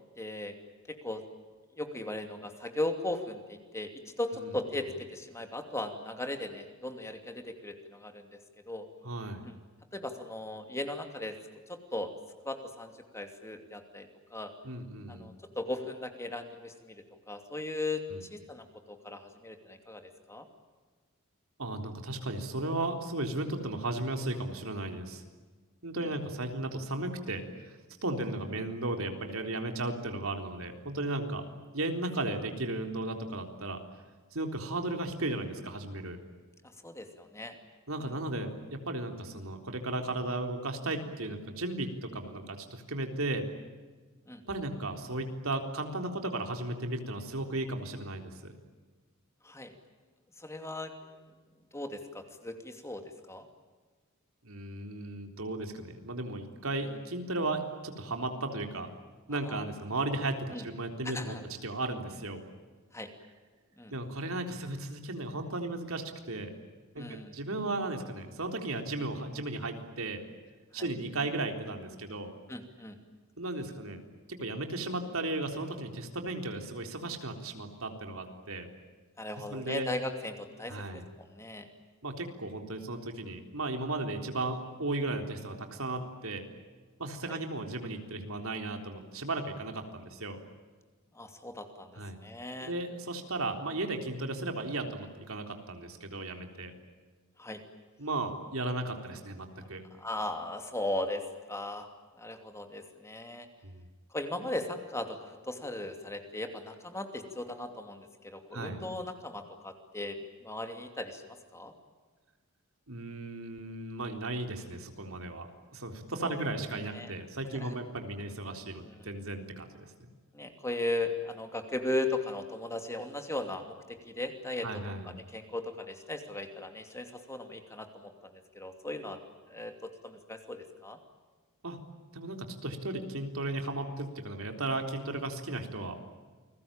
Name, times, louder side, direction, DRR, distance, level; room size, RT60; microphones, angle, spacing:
voice 1, 0.2-0.6 0.9-1.2 1.7-8.4 8.6-8.8 9.4-9.5 9.9-11.4 11.7-12.1 12.4-14.5 15.1-20.5 26.0-26.1 36.6-37.6 38.0-38.1 44.3-44.4 49.4-49.7 50.4-50.9 51.7-53.5 56.8-57.0 59.3-59.6 60.5-60.6 61.0-61.4 62.9-63.1 63.8-63.9 67.0-67.3 70.7-70.9 72.5-73.0 79.2-81.7 87.3-87.4 91.1-92.7 97.4-97.6 99.9-101.9 102.2-103.5 104.1-111.7 116.2-116.4 116.9-117.1 117.5-117.8 118.8-119.1 120.3-124.7 125.0-129.2 129.5-131.0, left 2 dB, 15° left, 6 dB, 2.7 m, -38 dB
voice 2, 9.0-9.4 14.6-15.3 18.1-18.2 21.6-25.2 25.8-31.4 31.7-33.8 34.3-36.2 37.9-43.4 44.5-48.5 54.4-58.9 59.3-61.4 61.6-62.4 63.9-66.5 66.9-70.2 70.7-72.3 73.4-74.0 74.3-78.7 79.5-79.9 80.7-81.0 82.0-86.4 87.0-90.4 92.0-92.2 92.6-96.7 98.0-99.8 103.6-103.8 108.5-108.8 112.9-115.5 115.7-119.9 124.6-125.2 131.6-131.8 132.1-136.0, right 2 dB, 80° right, 5 dB, 3.8 m, -35 dB
29.0 x 21.5 x 8.9 m, 1.4 s
head